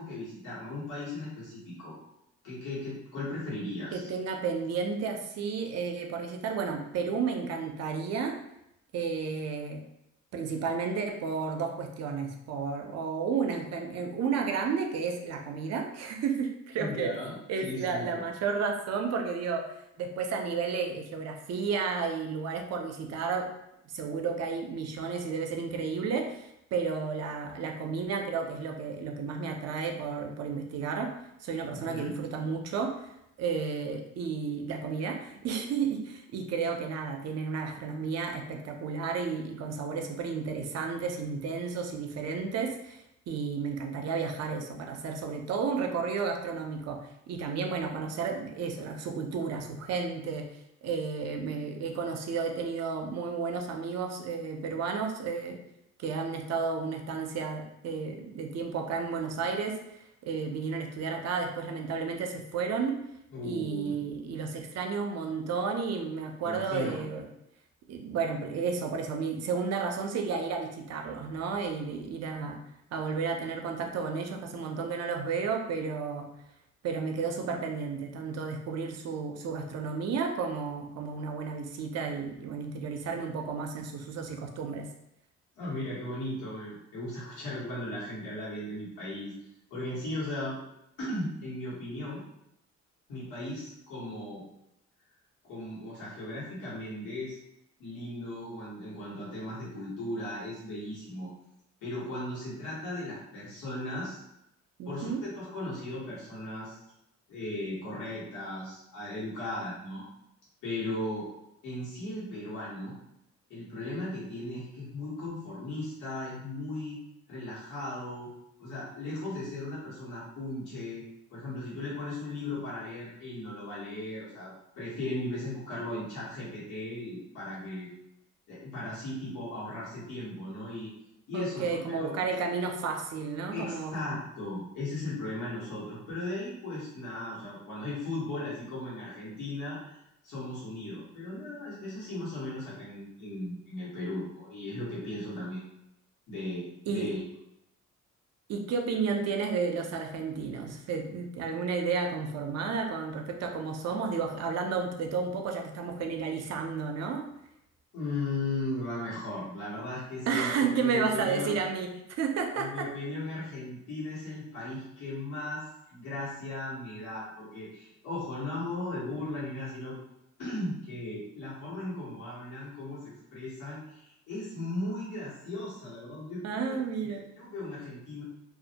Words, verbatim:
que visitar, ¿no? Un país en específico. ¿Qué, qué, qué- cuál Que preferirías? tenga pendiente así eh, por visitar. Bueno, Perú me encantaría, eh, principalmente por dos cuestiones. Por, o una, en gen- en- una grande que es la comida. Creo que Ya, sí, es la, la sí. mayor razón porque digo, después a nivel de geografía y lugares por visitar, seguro que hay millones y debe ser increíble. Pero la, la comida creo que es lo que, lo que más me atrae por, por investigar. Soy una persona que Ujú. disfruta mucho eh, y la comida y, y creo que nada, tienen una gastronomía espectacular y, y con sabores súper interesantes, intensos y diferentes y me encantaría viajar eso para hacer sobre todo un recorrido gastronómico y también, bueno, conocer eso, la- su cultura, su gente. Eh, me- he conocido, he tenido muy buenos amigos eh, peruanos eh, que han estado una estancia eh, de tiempo acá en Buenos Aires, eh, vinieron a estudiar acá, después lamentablemente se fueron Uh, y, y los extraño un montón y me me acuerdo imagino. de, bueno, eso, por eso, mi segunda razón sería ir a visitarlos, ¿no? Ir, ir a, a volver a tener contacto con ellos, que hace un montón que no los veo, pero, pero me quedó súper pendiente, tanto descubrir su, su gastronomía como, como una buena visita y, y, bueno, interiorizarme un poco más en sus usos y costumbres. Ah, mira, qué bonito. Me, me gusta escuchar cuando la gente habla bien de mi país. Porque en sí, o sea, en mi opinión, mi país como, como, o sea, geográficamente es lindo cuan- en cuanto a temas de cultura, es bellísimo. Pero cuando se trata de las personas, por suerte Ujú. tú has conocido personas eh, correctas, a- educadas, ¿no? Pero en sí el peruano, el problema que tiene es que es muy conformista, es muy relajado, o sea, lejos de ser una persona punche, por ejemplo, si tú le pones un libro para leer, él no lo va a leer, o sea, prefiere mil veces buscarlo en chat G P T para que, eh, para así tipo ahorrarse tiempo, ¿no? Y, y Ok, eso, ¿no? como Pero buscar el camino fácil, ¿no? Como, exacto, ese es el problema de nosotros. Pero de ahí, pues nada, o sea, cuando hay fútbol, así como en Argentina, somos unidos. Pero nada, es, es así más o menos acá en, en, en el Perú, ¿no? Y es lo que pienso también de, de ¿y, ellos. y qué opinión tienes de los argentinos? Eh, ¿Alguna idea conformada con respecto a cómo somos? Digo, hablando de todo un poco, ya que estamos generalizando, ¿no? Mm, la mejor, la verdad es que sí, en, ¿Qué en mi me vas a decir a opinión, mí? en mi opinión, Argentina es el país que más gracia me da, porque, ojo, no a modo de burla ni nada, sino que la forma en cómo hablan, cómo se expresan, es muy graciosa, de verdad. Yo, yo, Ah, mira. yo veo un argentino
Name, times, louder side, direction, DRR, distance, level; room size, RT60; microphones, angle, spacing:
voice 1, 0.0-2.0 2.4-4.1 16.8-18.2 31.7-32.1 63.3-64.0 66.4-67.0 85.5-89.3 89.7-90.6 91.0-92.2 93.1-94.4 95.4-97.4 97.8-101.3 101.8-104.2 104.8-106.8 107.3-110.0 110.6-111.3 111.6-112.9 113.5-117.0 117.3-118.3 118.6-121.0 121.3-127.9 128.5-130.9 131.3-132.2 133.5-139.8 140.2-145.7 146.3-147.2 157.9-161.6 162.6-165.6 165.9-170.0 170.4-176.8 177.0-178.2, left 1 dB, 85° left, -8 dB, 1.1 m, -37 dB
voice 2, 3.9-8.4 8.9-9.8 10.3-17.2 17.5-23.5 23.9-31.1 31.4-33.1 33.4-50.5 50.8-55.6 56.0-63.0 63.4-67.2 67.9-72.6 72.9-76.3 76.8-84.9 104.8-105.2 131.3-134.2 146.9-147.1 148.5-157.3 160.3-162.9 176.4-177.3, right 5 dB, 60° right, 4 dB, 0.5 m, -32 dB
2.4 x 2.1 x 2.7 m, 0.82 s
cardioid pair, 90°, 30 cm